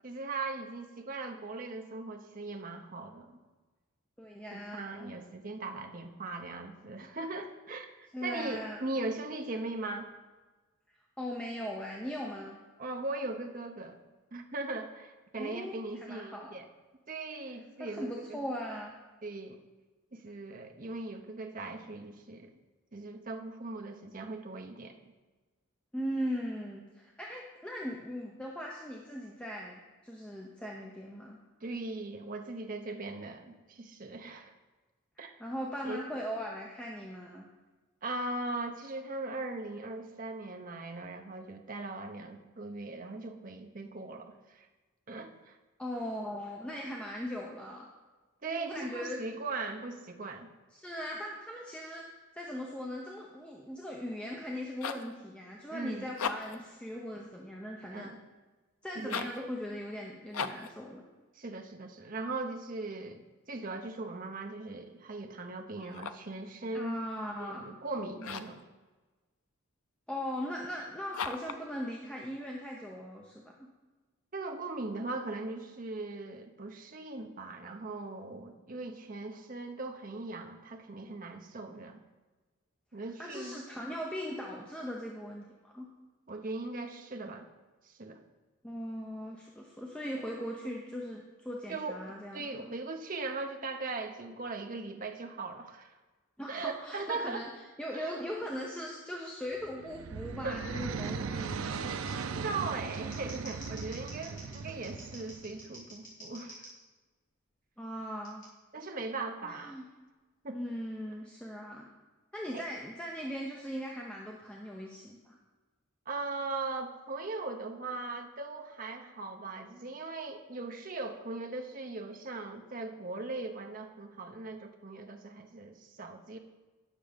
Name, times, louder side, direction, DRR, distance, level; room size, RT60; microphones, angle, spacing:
voice 1, 0.0-3.3 4.5-7.9 8.2-10.1 12.8-14.0 14.3-16.7 17.1-18.4 19.2-19.6 20.1-22.5 22.9-25.0 31.6-34.5 35.2-35.3 35.8-36.0 38.0-44.7 45.1-45.6 48.4-50.5 55.7-56.1 57.9-58.2 58.9-59.3 61.3-63.2 63.5-67.0 67.4-68.6 74.3-82.0 82.9-83.6 86.3-87.5 87.8-88.2 91.7-92.0 92.3-95.9 96.5-97.5 97.9-98.2 100.4-100.6 102.2-106.7 108.7-109.8 110.4-110.6 112.5-112.6 116.1-126.4, right 3 dB, 40° right, 4 dB, 0.7 m, -39 dB
voice 2, 4.2-5.1 8.1-8.8 11.2-12.6 15.4-16.6 17.8-18.9 25.9-31.4 35.2-37.5 45.8-47.9 48.6-49.2 50.7-52.0 52.3-58.1 58.8-61.0 66.7-67.7 70.1-73.7 83.0-85.9 88.6-92.7 96.4-97.5 97.8-101.9 107.8-108.4 109.4-109.9 110.5-111.8 112.3-115.4, equal, 5° left, -2 dB, 0.7 m, -39 dB
sound 1, 54.5-55.1 56.1-56.7 59.0-59.4 60.3-60.8 65.8-66.4 68.2-68.6 71.1-71.6, left 6 dB, 80° left, 0.5 m, -37 dB
sound 2, 99.6-105.7, right 5 dB, 75° right, 0.5 m, -38 dB
Scissors, 101.0-101.1 102.0-102.1 102.8-106.7 108.2-108.5, equal, 35° left, 2.5 m, -49 dB
10.0 x 6.2 x 5.1 m, 1.3 s
head